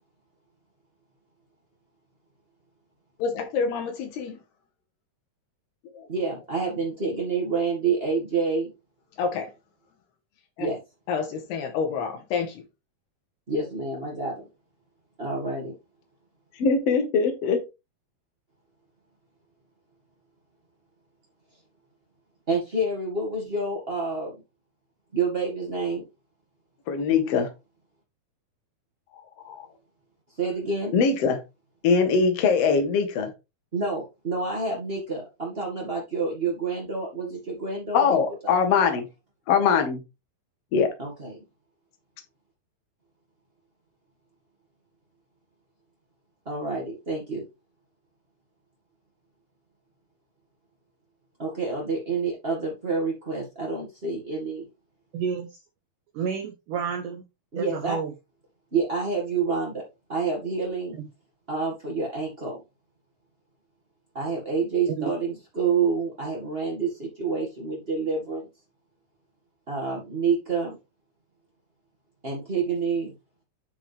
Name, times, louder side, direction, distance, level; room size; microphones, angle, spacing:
voice 1, 3.2-4.4 5.9-6.1 9.2-9.5 10.6-10.7 11.1-12.6, left 5 dB, 85° left, 3.4 m, -29 dB
voice 2, 6.1-8.7 10.6-10.8 13.5-14.5 15.2-15.7 22.5-24.3 25.1-26.0 30.3-30.9 33.7-39.0 41.0-41.4 46.4-47.4 51.4-54.6 57.5-58.0 58.7-59.8 60.1-61.0 61.5-62.6 64.1-68.5 69.7-70.8 72.2-73.1, right 4 dB, 30° right, 1.1 m, -28 dB
voice 3, 16.6-17.6 26.9-27.5 29.5-29.7 30.9-31.4 31.8-33.3 37.9-39.0 39.5-40.0 40.7-40.9, left 5 dB, 50° left, 2.1 m, -22 dB
voice 4, 55.1-55.6 56.1-57.2 57.6-58.1 65.0-65.1, right 6 dB, 70° right, 2.1 m, -30 dB
9.6 x 4.8 x 3.4 m
omnidirectional pair, 4.5 m